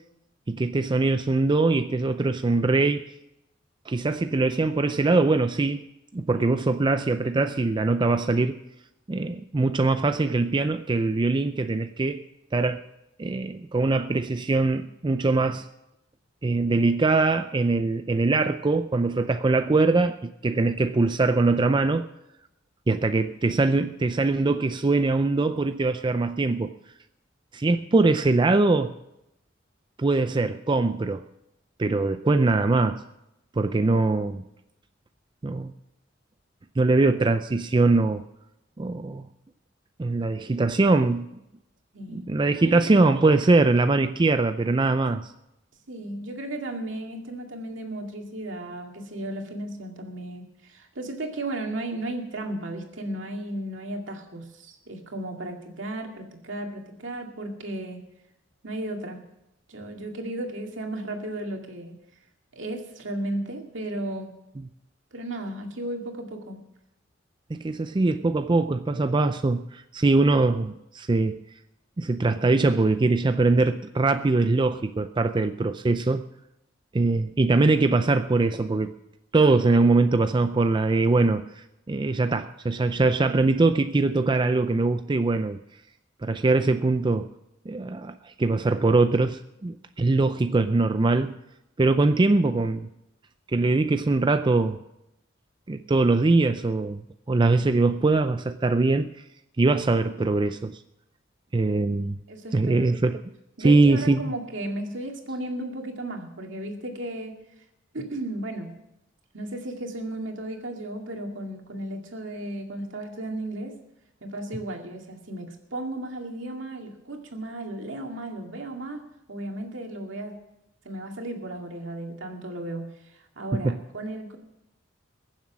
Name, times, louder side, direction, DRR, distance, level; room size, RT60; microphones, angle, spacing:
voice 1, 0.5-3.0 3.9-5.8 6.1-8.6 9.1-12.2 12.5-12.8 13.2-15.6 16.4-22.1 22.9-26.7 27.5-28.9 30.0-31.2 31.8-33.0 33.6-34.4 35.4-35.7 36.8-38.2 38.8-39.3 40.0-41.3 42.1-45.3 64.6-64.7 67.5-71.4 72.0-76.2 76.9-78.9 79.3-85.6 86.2-87.3 87.7-91.4 91.8-92.9 93.5-94.8 95.7-97.0 97.3-99.1 99.6-100.8 101.5-102.2 102.5-103.2 103.6-104.3 123.5-123.8, right 3 dB, 25° right, 9 dB, 0.4 m, -22 dB
voice 2, 41.9-42.3 42.5-42.8 45.9-58.0 58.6-59.2 59.7-61.9 62.5-64.3 65.1-66.6 102.3-102.9 103.6-107.3 107.9-108.7 109.3-113.8 114.2-119.0 119.3-120.4 120.8-124.4, right 1 dB, 75° right, 2 dB, 2.2 m, -34 dB
21.5 x 7.3 x 6.2 m, 0.87 s
head